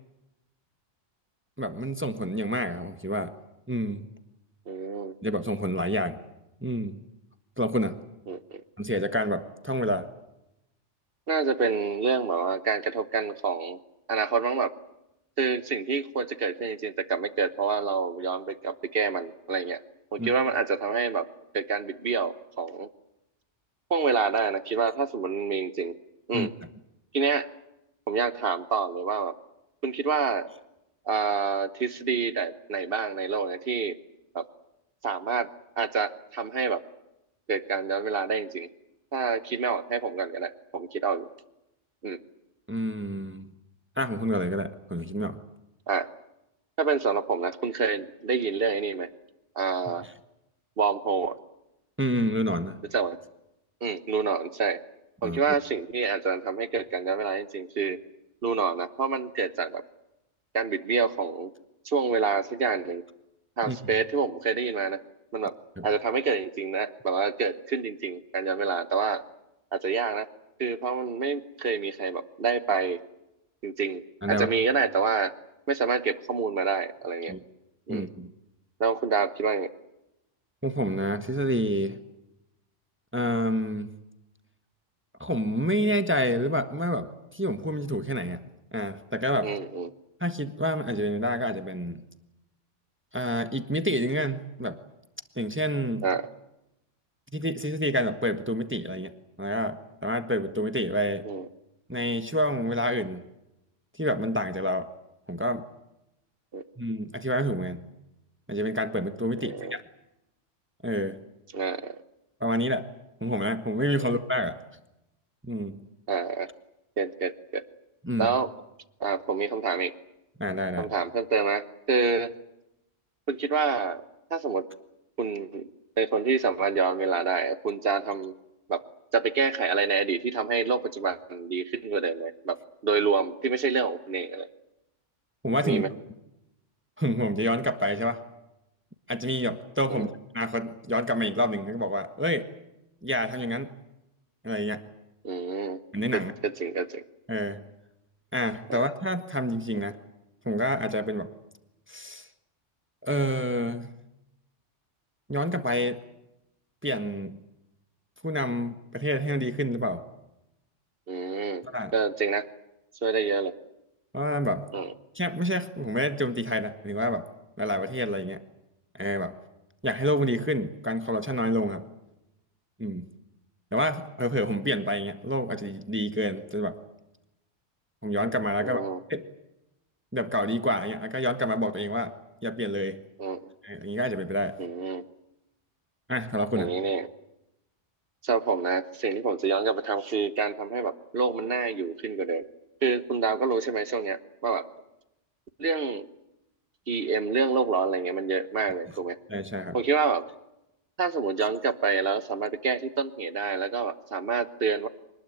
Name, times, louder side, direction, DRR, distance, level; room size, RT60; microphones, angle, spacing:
voice 1, 1.6-3.3 3.7-4.1 5.2-6.2 6.6-7.0 7.6-8.0 8.8-10.1 20.2-20.3 26.3-26.5 42.7-43.4 44.0-45.4 52.0-52.8 55.2-55.4 63.7-63.8 65.8-65.9 74.2-74.5 77.3-77.4 77.9-78.3 80.6-82.0 83.1-83.9 85.2-88.4 88.7-89.5 90.2-92.0 93.1-94.8 95.4-96.1 97.3-99.1 99.4-101.3 101.9-103.2 104.0-104.9 105.3-105.6 106.8-107.9 108.5-109.8 110.8-111.2 112.4-112.9 113.2-114.6 115.4-115.8 118.0-118.3 120.4-120.9 135.4-135.8 137.0-138.2 139.1-142.5 143.0-143.7 144.4-144.8 145.9-146.3 147.3-147.6 148.3-149.9 150.4-151.3 151.9-152.3 153.0-153.9 155.3-156.0 156.8-157.4 158.2-160.0 161.7-161.9 164.1-164.6 165.1-167.3 167.6-168.4 168.9-169.4 169.8-171.8 172.8-173.1 173.7-176.8 178.0-179.3 180.1-182.1 182.4-183.0 183.6-184.6 186.1-186.7 199.3-199.8, equal, 10° right, 9 dB, 1.4 m, -28 dB
voice 2, 4.7-5.1 8.3-8.6 11.3-13.8 14.1-14.7 15.4-19.8 20.1-21.3 21.5-22.9 23.9-25.9 26.3-26.5 27.1-27.5 28.1-29.3 29.8-30.5 31.1-34.0 34.3-34.5 35.0-35.5 35.8-36.8 37.5-38.7 39.1-41.3 42.0-42.2 45.9-46.1 46.8-49.1 49.6-50.1 50.8-51.4 52.9-53.2 53.8-54.8 55.2-58.0 58.4-59.8 60.5-61.5 61.8-63.0 63.6-65.0 65.3-65.6 65.8-69.2 69.7-70.3 70.6-73.0 73.6-75.3 75.7-77.4 77.9-78.1 78.8-79.7 89.4-89.9 96.0-96.3 101.2-101.4 106.5-106.6 109.4-109.8 111.5-112.0 114.0-114.2 116.1-116.5 117.0-117.6 118.2-118.5 119.0-119.9 120.8-122.3 123.3-124.0 124.3-124.7 125.2-125.7 126.0-128.3 128.7-128.8 129.1-132.6 132.8-134.5 135.6-135.9 139.9-140.1 145.2-145.8 146.1-147.0 148.7-148.8 161.1-161.6 161.9-162.5 163.0-163.5 164.7-164.9 178.6-179.0 183.2-183.5 184.6-185.0 186.5-187.1 188.2-192.5 192.8-194.7 195.6-196.1 196.9-199.2 199.7-200.2 201.0-204.9, right 5 dB, 50° right, 13 dB, 1.4 m, -27 dB
25.0 x 20.0 x 9.1 m, 0.88 s
omnidirectional pair, 1.3 m